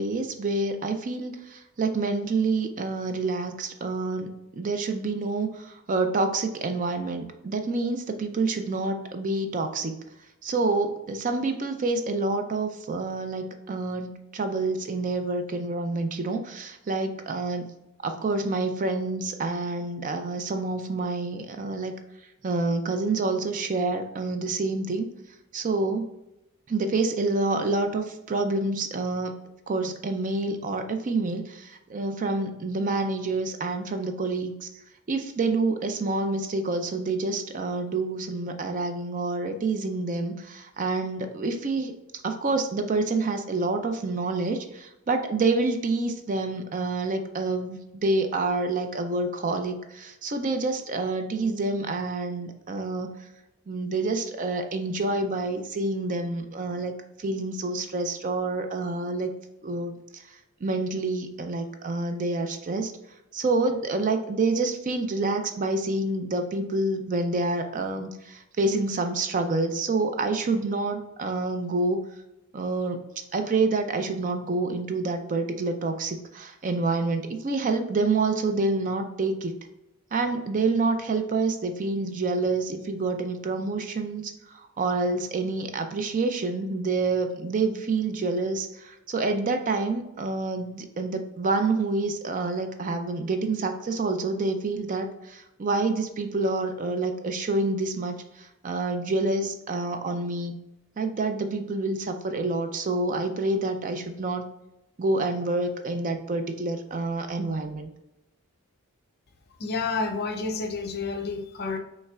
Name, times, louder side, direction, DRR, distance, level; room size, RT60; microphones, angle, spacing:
voice 1, 0.0-10.0 10.4-17.7 18.0-21.9 22.4-25.1 25.5-26.1 26.7-29.3 29.7-34.7 35.1-41.9 42.2-53.1 53.7-56.9 57.2-59.3 59.6-62.9 63.3-72.0 72.5-73.0 73.3-79.5 80.1-100.6 101.0-104.5 105.0-107.9, right 3 dB, 35° right, 7 dB, 0.4 m, -28 dB
voice 2, 109.6-111.8, left 4 dB, 45° left, 4 dB, 0.5 m, -29 dB
5.5 x 3.2 x 2.3 m, 0.90 s
head